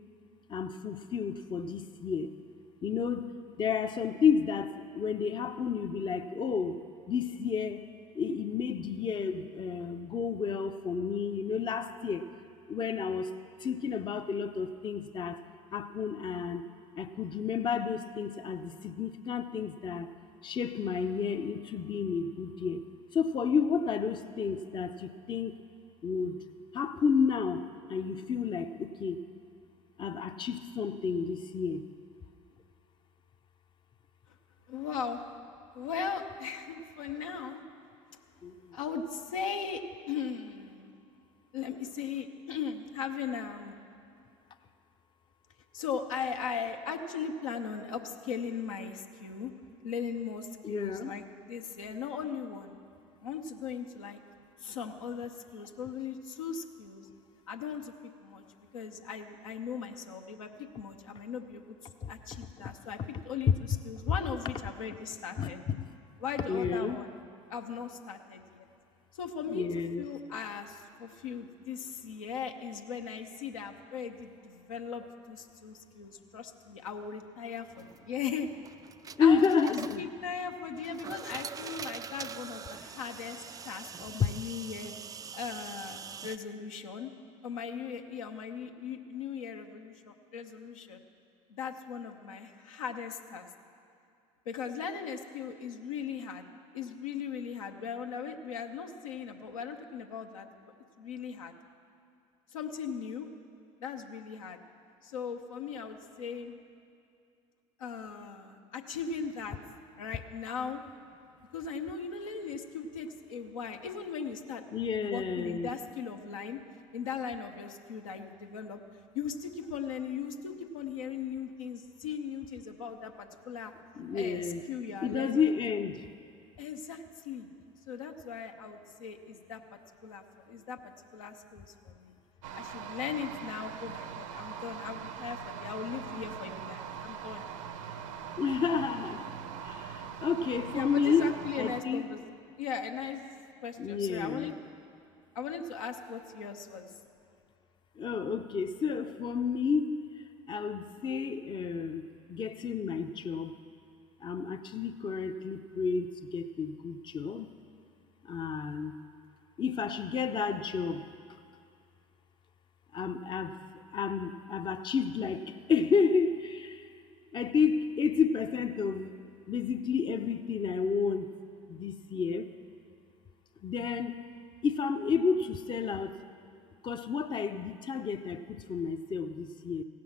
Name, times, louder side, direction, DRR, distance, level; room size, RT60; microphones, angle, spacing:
voice 1, 0.5-2.3 2.8-3.3 3.6-6.8 7.1-7.9 8.1-12.2 12.7-13.3 13.6-15.4 15.7-16.7 17.0-20.1 20.4-22.8 23.1-25.5 26.0-26.4 26.7-29.2 30.0-31.8 38.4-38.8 50.6-51.1 62.0-62.1 62.6-62.7 65.4-65.5 65.9-66.0 66.5-67.0 69.5-70.1 79.2-80.0 114.7-115.7 124.0-124.6 125.0-126.1 138.4-139.3 139.6-141.3 141.6-142.1 143.8-144.5 148.0-152.0 152.3-153.6 154.2-157.5 158.2-158.9 159.6-161.0 162.9-163.6 163.9-166.9 167.3-169.1 169.5-171.3 171.7-172.5 173.6-174.2 174.6-176.2 176.8-179.8, left 6 dB, 30° left, 8 dB, 0.6 m, -31 dB
voice 2, 34.7-35.4 35.7-37.6 38.7-40.9 41.5-43.8 45.7-49.5 49.8-52.8 53.2-54.2 54.6-57.1 57.5-57.9 58.2-58.4 58.7-60.5 60.8-61.8 62.1-63.0 63.2-65.6 66.2-67.2 67.5-68.7 69.1-69.7 70.0-78.5 79.2-84.9 85.3-87.1 87.4-91.1 91.5-93.5 94.5-96.4 96.7-100.5 101.0-101.5 102.5-103.3 103.8-104.6 105.0-106.5 107.8-109.6 110.0-110.8 111.5-114.6 115.0-116.6 116.9-118.8 119.1-123.7 124.1-124.4 124.7-125.4 126.6-127.5 127.9-130.8 131.1-132.1 132.5-137.5 140.7-142.2 142.6-143.3 143.6-144.5 145.3-146.9, left 6 dB, 80° left, 5 dB, 0.8 m, -38 dB
sound 1, 77.6-86.4, right 7 dB, 20° right, 0.3 m, -44 dB
sound 2, 132.4-141.8, right 8 dB, 70° right, 0.7 m, -42 dB
16.0 x 6.1 x 7.3 m, 2.5 s
hypercardioid pair, 70°, 17 cm